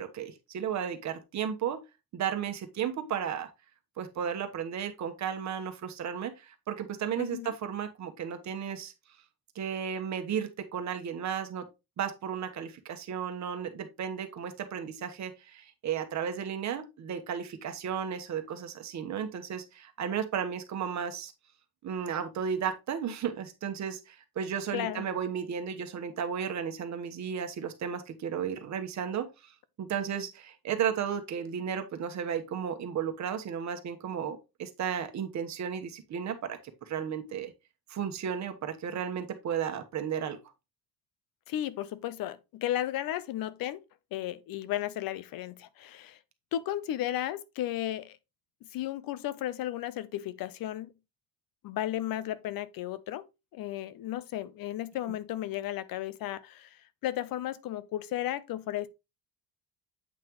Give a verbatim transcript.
okey, sí le voy a dedicar tiempo, darme ese tiempo para, pues, poderlo aprender con calma, no frustrarme, porque, pues, también es esta forma como que no tienes que medirte con alguien más, no vas por una calificación, no ne depende como este aprendizaje, eh, a través de línea, de calificaciones o de cosas así, ¿no? Entonces, al menos para mí es como más, mm, autodidacta. Entonces, pues, yo solita Claro. me voy midiendo y yo solita voy organizando mis días y los temas que quiero ir revisando. Entonces, he tratado de que el dinero, pues, no se vea ahí como involucrado, sino más bien como esta intención y disciplina para que, pues, realmente funcione o para que realmente pueda aprender algo. Sí, por supuesto, que las ganas se noten, eh, y van a hacer la diferencia. ¿Tú consideras que si un curso ofrece alguna certificación, vale más la pena que otro? Eh, no sé, en este momento me llega a la cabeza plataformas como Coursera, que ofre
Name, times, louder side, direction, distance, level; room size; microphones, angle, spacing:
voice 1, 0.0-1.8 2.1-3.5 4.0-8.9 9.5-11.7 12.0-21.3 21.8-29.5 29.8-37.5 37.9-40.4, right 8 dB, 50° right, 1.2 m, -34 dB
voice 2, 7.2-7.5 24.7-25.0 41.5-43.8 44.1-46.2 46.5-48.2 48.7-50.9 51.6-53.2 53.5-58.9, left 13 dB, 70° left, 0.7 m, -34 dB
8.4 x 5.7 x 3.0 m
cardioid pair, 145°, 36 cm